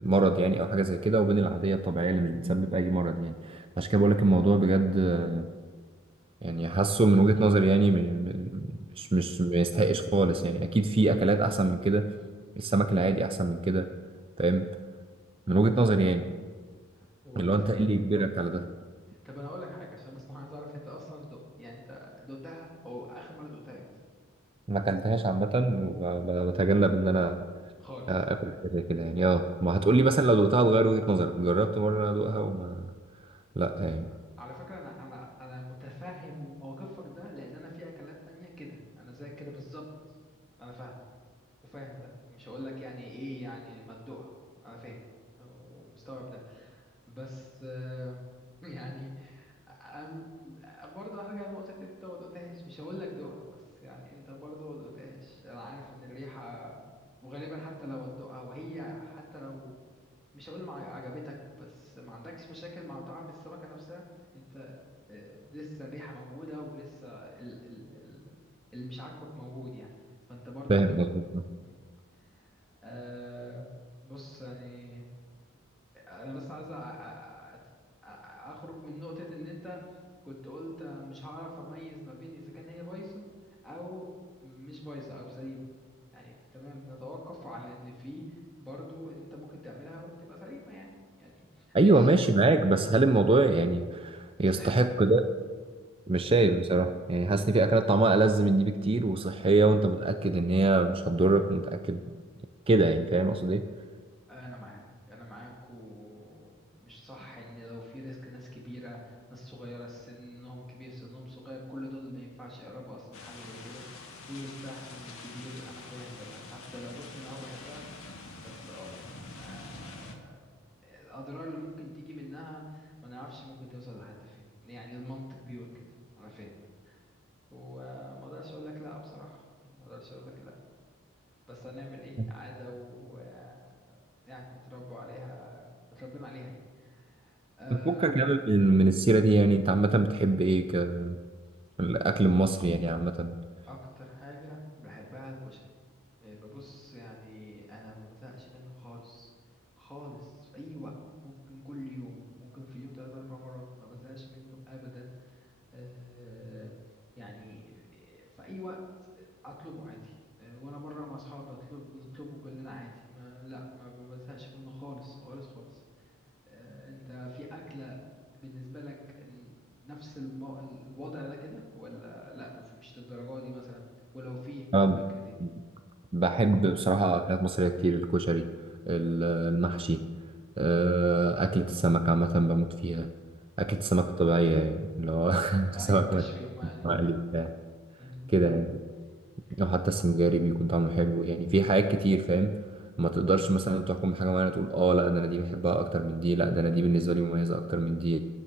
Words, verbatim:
مرض يعني او حاجه زي كده، وبين العاديه الطبيعيه اللي مش بتسبب اي مرض يعني. عشان كده بقول لك الموضوع بجد آه، يعني حاسه من وجهه نظري يعني من من- مش مش ما يستحقش خالص يعني. اكيد في اكلات احسن من كده، السمك العادي احسن من كده، فاهم؟ من وجهه نظري يعني. اللي هو انت ايه اللي والله. يجبرك على ده؟ طب انا اقول لك حاجه، عشان بس انا عايز اعرف انت اصلا دق... يعني انت دقتها او اخر مره دقتها امتى؟ ما اكلتهاش عامه، وبتجنب ان انا خالص. اكل حاجه زي كده يعني. اه ما هتقول لي مثلا لو دوقتها هتغير وجهه نظرك؟ جربت مره ادوقها وما، لا يعني. على فكره انا انا انا متفهم موقفك ده، لان انا في اكلات تانية كده انا زيك كده بالظبط. انا فاهمك وفاهم ده، مش هقول لك يعني ايه يعني ما تدوقها. انا فاهم ومستوعب ده. بس آه، يعني أم- برضه هرجع لنقطة إن انت ما دقتهاش. مش هقول لك دوقها، بس يعني انت برضه ما دقتهاش. انا عارف ان الريحة، وغالبا حتى لو هتدوقها وهي حتى لو مش هقول مع عجبتك، بس ما عندكش مشاكل مع طعم السمكة نفسها. انت آه، لسه الريحة موجودة، ولسه ال ال ال اللي مش عاجبك موجود يعني. فانت برضه فاهم هتدوق. قصدك. أه. بص يعني، انا بس عايز أ- أ- أ- اخرج من نقطة ان انت كنت قلت انا مش هعرف اميز ما بين اذا كان هي بايظة او مش بايظة او سليمة. يعني تمام، نتوقف على ان في برضو ان انت ممكن تعملها وتبقى سليمة يعني يعني ايوه في. ماشي معاك، بس هل الموضوع يعني يستحق يستاهل. ده؟ مش شايف بصراحه يعني. حاسس ان في اكلات طعمها ألذ من دي بكتير وصحيه، وانت متاكد ان هي مش هتضرك، متاكد كده يعني. فاهم اقصد ايه؟ انا معاك انا معاك ومش صح ان لو في ريسك ناس كبيرة، ناس صغيرة سنهم كبير سنهم صغير، كل دول ما ينفعش يقربوا اصلا من حاجة زي كده. ويستحسن الكبير. انا فاهم ده، حتى لو رغم ان هو بحبها. بس اه يعني آه الاضرار اللي ممكن تيجي منها ما نعرفش ممكن توصل لحد فين. يعني المنطق بيقول كده. انا فاهم. وما اقدرش اقول لك لا بصراحة، ما اقدرش اقول لك لا. بس هنعمل ايه؟ عادة و يعني اتربوا عليها، اتربينا عليها يعني. فكك أه. يعني من من السيره دي يعني. انت عامه بتحب ايه ك الاكل المصري يعني عامه؟ اكتر حاجة بحبها الكشري. إيه، ببص يعني انا ما بزهقش منه خالص. خالص في اي وقت، ممكن كل يوم، ممكن في اليوم ثلاث اربع مرات، ما بزهقش منه ابدا. أه. يعني في اي وقت اطلبه عادي. أه، وانا بره مع اصحابي اطلب نطلبه كلنا عادي. ما لا ما بزهقش منه خالص خالص خالص. أه، انت في اكلة بالنسبة لك ن- نفس المو... الوضع ده كده، ولا لا مش مش للدرجة دي مثلا؟ ولو في اه أكلة ايه؟ بحب بصراحه اكلات مصريه كتير. الكشري، ال- المحشي، آه، اكله السمك عامه بموت فيها. اكله السمك الطبيعيه يعني، اللي هو اه سمك المشوي ومقلي. مقلي بتاع مم. كده يعني. او حتى السنجاري بيكون طعمه حلو يعني. في حاجات كتير فاهم. ما تقدرش مثلا تحكم بحاجه معينه تقول اه لا ده انا دي بحبها اكتر من دي، لا ده انا دي بالنسبه لي مميزه اكتر من دي.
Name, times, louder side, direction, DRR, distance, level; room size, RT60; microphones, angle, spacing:
voice 1, 0.0-5.5 6.4-12.1 12.6-13.9 14.4-14.7 15.5-16.2 17.4-18.6 24.7-27.4 28.1-32.9 33.6-34.1 70.7-71.4 91.7-95.3 96.1-102.0 102.7-103.6 132.2-132.3 137.9-141.2 141.8-143.3 174.7-175.0 175.4-175.5 176.1-178.5 178.9-180.0 180.6-183.1 183.6-186.2 186.8-187.5 188.3-188.8 189.6-192.6 193.0-198.2, right 2 dB, 25° right, 9 dB, 0.4 m, -25 dB
voice 2, 16.9-17.8 19.1-23.9 27.8-28.2 34.4-39.9 40.6-41.0 41.6-44.3 44.6-45.0 45.4-48.2 48.6-56.8 57.2-59.8 60.3-64.0 64.3-68.3 68.7-69.9 70.3-71.2 71.6-71.8 72.2-72.5 72.8-73.7 74.0-75.0 75.9-77.6 78.0-83.2 83.6-84.1 84.4-85.7 86.1-90.9 91.2-92.1 94.6-94.8 104.3-104.8 105.1-117.8 118.4-120.5 120.8-125.8 126.2-126.5 126.8-127.0 127.5-130.5 131.5-133.6 133.9-138.5 143.7-145.7 146.2-149.3 149.8-150.9 151.2-156.7 157.2-158.8 159.1-166.1 166.5-168.0 168.4-173.9 174.1-174.7 174.9-175.3 185.7-187.1 188.0-188.5, left 1 dB, ahead, -4 dB, 2.1 m, -44 dB
sound 1, 113.1-120.1, left 3 dB, 80° left, 1.8 m, -46 dB
11.5 x 9.8 x 6.6 m, 1.5 s
head